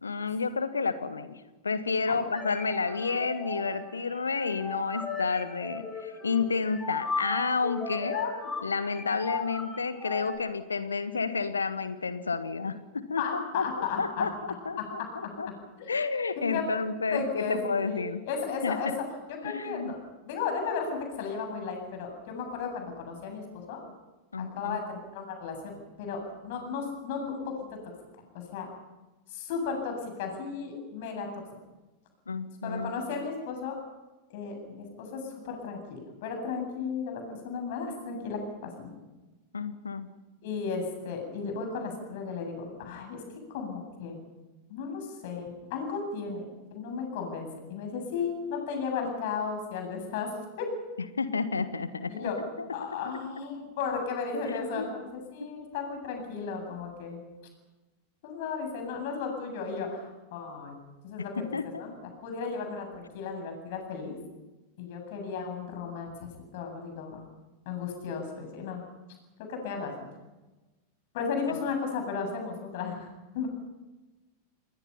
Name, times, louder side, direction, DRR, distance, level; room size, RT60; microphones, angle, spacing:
voice 1, 0.0-8.2 8.6-15.0 15.4-15.5 15.9-18.2 18.6-18.9 19.4-19.9 24.3-24.8 32.3-33.0 39.5-40.1 51.2-52.3 52.8-53.0 54.8-54.9 55.4-55.5 61.2-61.7, left 4 dB, 75° left, 11 dB, 1.7 m, -31 dB
sound 1, 2.3-10.4, left 3 dB, 10° left, 7.3 m, -37 dB
voice 2, 13.2-14.3 15.8-15.9 16.4-16.6 17.1-17.6 17.9-18.9 19.4-20.0 20.2-23.8 24.4-27.8 28.3-28.7 29.3-31.3 32.6-33.8 34.3-38.9 40.4-43.2 43.5-44.2 44.7-50.3 50.6-50.7 52.1-52.4 52.7-57.2 58.2-60.7 61.0-61.4 61.8-61.9 62.2-64.2 64.8-67.2 67.6-68.8 69.5-69.9 71.1-73.1 73.3-73.5, left 5 dB, 50° left, 4 dB, 8.0 m, -34 dB
29.0 x 21.0 x 5.8 m, 1.1 s
figure-of-eight pair, 90°, 0 cm